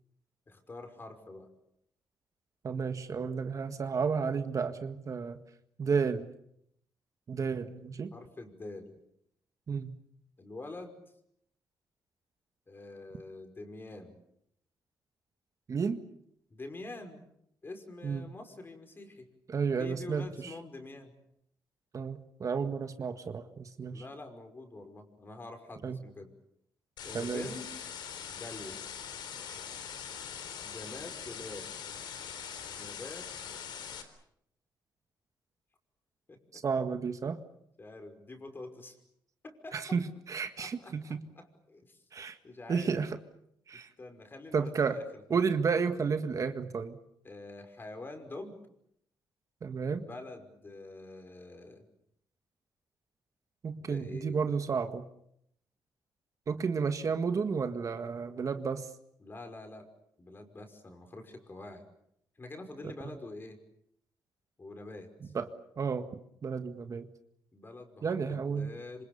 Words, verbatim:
اختار حرف بقى. طب ماشي، أقول لك هصعبها عليك بقى عشان أنت. دال. دال ماشي. حرف الدال. مم. الولد آه، دميان. مين؟ دميان اسم مم. مصري مسيحي. أيوة أنا في في ولاد اسمهم سمعتش. دميان. اه أنا أول مرة أسمعه بصراحة، بس لا ماشي. لا موجود والله، انا هعرف حد أيوة. اسمه كده. تمام. البنت داليا. جماد دولاب. نبات صعبة دي صح؟ مش عارف، دي بطاطس. مش عارف. استنى خلي طب الباقي في ك... الاخر قولي طيب. الباقي وخليه في الآخر طيب. آه حيوان دب. تمام. بلد آه ده ممكن دي ايه. برضو صعبة. ممكن نمشيها مدن ولا بلاد بس؟ لا لا لا بلاد بس، انا ما اخرجش القواعد. احنا كده فاضل لي بلد وايه ونبات. ب... اه بلد ونبات. بلد يعني بحرف حاول. الدال.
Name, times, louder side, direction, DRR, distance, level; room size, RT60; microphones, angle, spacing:
voice 1, 0.5-1.5 8.1-8.9 10.4-11.0 12.7-14.2 16.5-17.2 17.6-19.3 19.8-21.1 23.9-26.3 27.0-27.9 28.3-28.8 30.6-31.7 32.8-33.6 36.3-36.4 37.2-37.5 37.8-39.0 39.4-39.8 40.6-42.0 42.4-43.0 44.0-45.5 47.2-48.6 49.9-51.9 53.8-54.6 59.2-59.9 60.2-61.9 62.4-63.6 64.6-65.3 67.5-69.0, left 2 dB, 30° left, 7 dB, 5.6 m, -46 dB
voice 2, 2.6-5.4 5.8-6.3 7.3-8.1 9.7-9.9 15.7-16.0 18.0-18.2 19.5-20.5 21.9-24.0 25.8-26.0 27.1-27.5 36.5-37.4 39.7-41.2 42.1-42.4 42.7-43.2 43.7-43.9 44.5-45.0 45.3-47.0 49.6-50.0 53.6-55.1 56.5-58.9 63.0-63.1 65.3-65.5 65.8-66.1 66.4-67.1 68.0-68.7, right 5 dB, 45° right, 8 dB, 1.8 m, -32 dB
sound 1, 27.0-34.0, left 8 dB, 85° left, 3.8 m, -42 dB
26.5 x 26.5 x 6.9 m, 0.74 s
cardioid pair, 100°, 8 cm